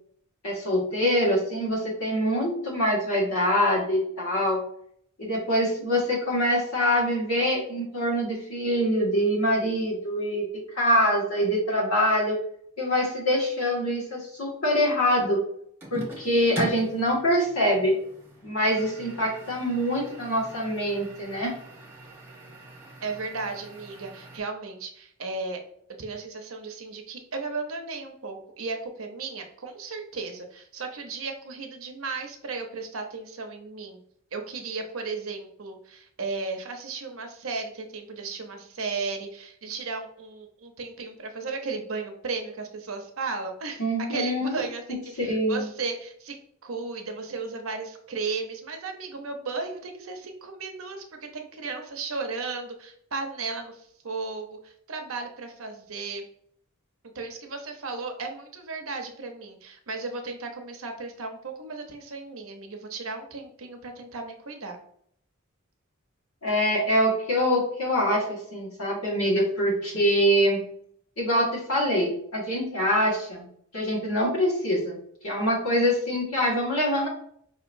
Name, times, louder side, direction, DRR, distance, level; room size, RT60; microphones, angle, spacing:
voice 1, 0.4-4.6 5.2-12.4 12.8-15.4 15.9-18.0 18.4-21.5 43.8-44.5 45.2-45.6 66.4-70.6 71.2-73.5 73.7-75.0 75.2-77.1, equal, 80° left, -4 dB, 1.6 m, -24 dB
sound 1, 15.8-24.4, right 1 dB, 10° right, 1.0 m, -41 dB
voice 2, 23.0-25.6 26.0-34.0 34.3-43.8 44.1-46.4 46.6-56.2 57.1-64.8, right 4 dB, 70° right, 4 dB, 0.7 m, -35 dB
5.1 x 2.9 x 2.6 m, 0.66 s
head